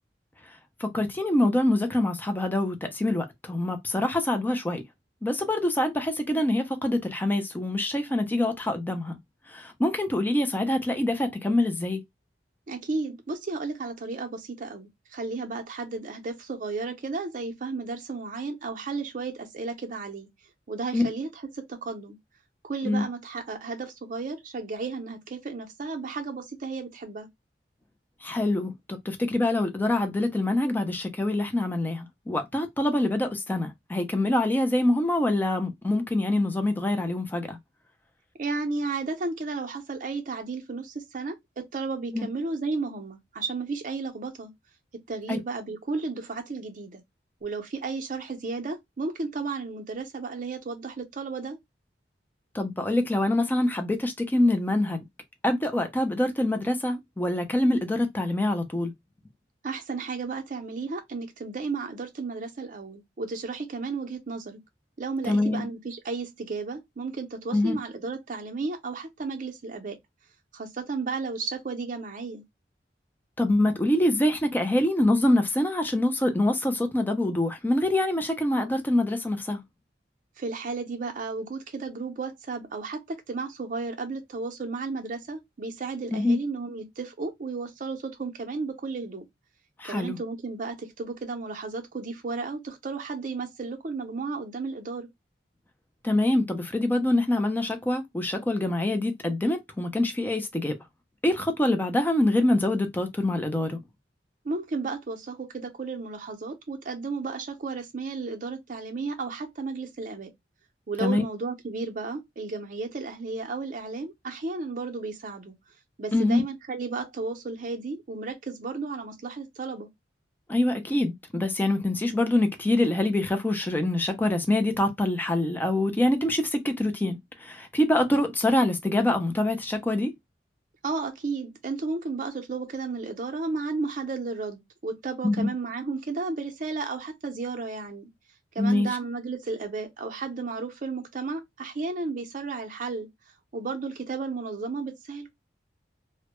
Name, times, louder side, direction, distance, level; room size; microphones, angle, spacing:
voice 1, 0.5-4.8 5.2-9.2 9.5-12.0 20.9-21.1 22.8-23.0 28.2-37.6 42.1-42.3 45.3-45.4 52.5-55.0 55.4-58.9 65.3-65.7 67.5-67.8 73.4-79.6 86.1-86.4 89.8-90.2 96.0-100.7 101.2-103.8 111.0-111.2 116.1-116.4 120.5-130.1 135.2-135.5 138.6-138.9, left 1 dB, 10° left, 0.4 m, -25 dB
voice 2, 12.7-20.3 20.7-21.3 21.5-22.2 22.6-27.3 38.4-44.5 45.1-47.0 47.4-51.6 59.6-64.6 65.0-70.0 70.5-72.4 80.4-89.3 89.8-95.1 104.4-110.3 110.9-115.6 116.0-119.9 130.8-138.1 138.5-143.1 143.5-145.3, right 4 dB, 45° right, 0.5 m, -33 dB
2.1 x 2.1 x 2.9 m
head